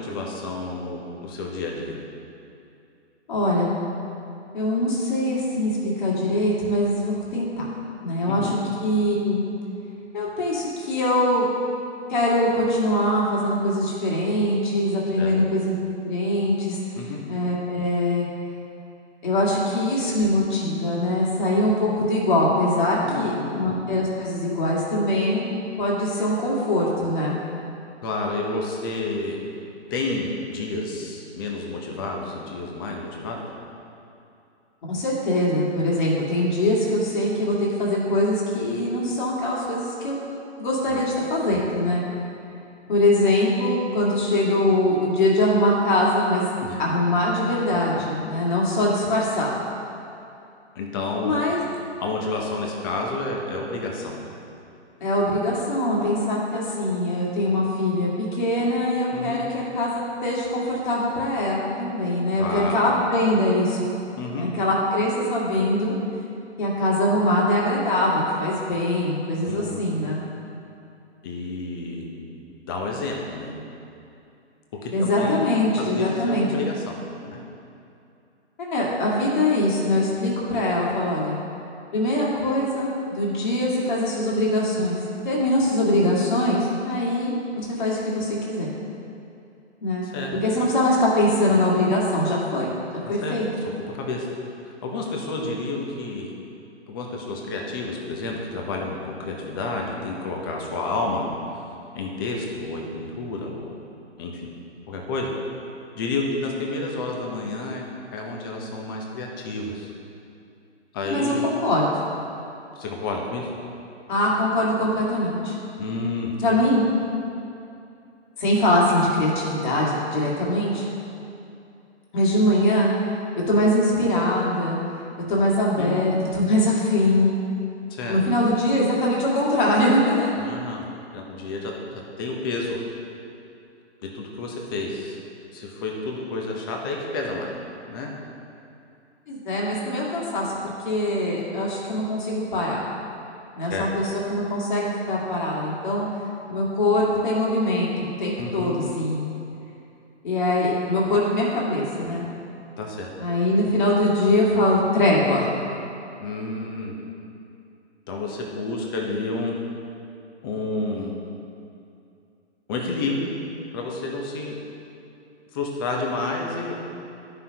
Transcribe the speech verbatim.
Motivação no seu dia a dia? Olha, eu não sei, assim, explicar direito, mas vou tentar, né. Eu acho Uhum. que eu penso que eu quero continuar fazendo coisas diferentes, aprendendo Certo. coisas diferentes, Uhum. eh, eu acho que isso me motiva, né, sair um pouco do igual, apesar que manter as coisas iguais também pode ser um conforto, né. Claro, e você tem dias menos motivados e dias mais motivados? Com certeza. Por exemplo, tem dias que eu sei que eu vou ter que fazer coisas que não são aquelas coisas que eu gostaria de estar fazendo, né. Por exemplo, quando chega o o dia de arrumar a casa, mas arrumar de verdade, né, não só disfarçar. Então, Mas a motivação nesse caso é é obrigação. é obrigação, pensar que, assim, eu tenho uma filha pequena e eu Uhum. quero que a casa esteja confortável para ela também, né, eu quero que ela Claro. aprenda isso, né, Uhum. que ela cresça sabendo que a casa arrumada é agradável, que faz bem, coisas Uhum. assim, né. E dá o exemplo, né. O que também, Exatamente, às vezes, é uma exatamente. obrigação, né. É, a vida é isso, né, eu explico para ela, falo: "Olha, primeira coisa do dia você faz as suas obrigações, terminou suas obrigações, aí você faz o que você quiser", né. Certo. Porque você não precisa mais ficar pensando na obrigação, já foi, já Tá foi certo, feito. isso ocupa a cabeça. Algumas pessoas diriam que algumas pessoas criativas, por exemplo, que trabalham com criatividade, têm que colocar a sua alma em texto ou em pintura ou, enfim, qualquer coisa, diriam que nas primeiras horas da manhã é é onde elas são mais criativas. Mas eu Aí concordo. Você concorda com isso? Ah, concordo completamente. Hum, Pra entendi. mim sem falar, assim, de criatividade diretamente, mas de manhã eu tô mais inspirada, eu tô mais Uhum. aberta, eu tô mais afim. No Certo. final do dia é exatamente ao contrário. Não, já o dia já já tem o peso de tudo que você fez. Se foi tudo coisa chata, aí que pesa mais, né. Pois é, mas também o cansaço, porque eu acho que eu não consigo parar, né, eu sou uma Certo. pessoa que não consegue ficar parada, então o meu corpo tá em movimento o tempo todo, Uhum. assim. E aí meu corpo e minha cabeça, né. Tá certo. Aí no final do dia eu falo: "Trégua". Hum. Então você busca ali um um um equilíbrio, pra você não se frustrar demais e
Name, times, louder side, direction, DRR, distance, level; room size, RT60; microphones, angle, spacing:
voice 1, 0.0-2.0 8.3-8.5 15.2-15.3 17.0-17.2 23.0-23.6 28.0-29.4 29.9-33.4 40.9-41.1 46.6-46.8 47.7-47.8 50.7-51.4 52.0-54.2 59.1-59.4 62.4-62.8 64.2-64.5 69.4-70.0 71.2-72.1 72.5-73.5 74.8-77.0 77.2-77.4 90.0-90.3 93.1-93.4 93.6-94.3 94.6-96.3 96.9-101.3 101.9-103.7 104.2-104.5 104.9-105.3 106.0-107.8 108.1-109.9 110.9-111.5 112.7-113.5 115.8-116.3 125.8-126.1 127.9-128.2 130.4-130.9 131.1-132.8 134.0-135.2 135.5-137.5 137.9-138.1 143.7-143.9 148.4-148.8 152.8-153.1 156.2-156.9 158.1-159.6 160.4-161.2 162.7-163.3 163.7-164.6 165.5-166.7, left 3 dB, 20° left, 0 dB, 0.7 m, -30 dB
voice 2, 3.3-3.7 4.5-7.5 8.0-8.5 8.8-9.4 10.1-11.5 12.1-15.8 16.0-16.8 17.3-18.2 19.2-25.5 25.8-27.4 34.9-40.2 40.6-42.0 42.9-46.4 46.8-49.5 51.2-51.6 55.0-59.9 60.2-63.8 64.3-65.9 66.6-70.2 74.9-76.4 78.6-81.4 81.9-85.0 85.2-88.7 89.8-90.1 90.4-93.5 111.0-111.9 114.1-115.5 116.4-116.9 118.4-120.9 122.1-122.9 123.5-124.8 125.3-127.3 128.1-130.3 139.3-140.5 140.8-142.8 143.6-146.1 146.5-149.2 150.2-152.3 153.2-155.5, left 1 dB, 40° left, -4 dB, 2.0 m, -22 dB
13.0 x 5.6 x 2.8 m, 2.6 s
hypercardioid pair, 150°, 35 cm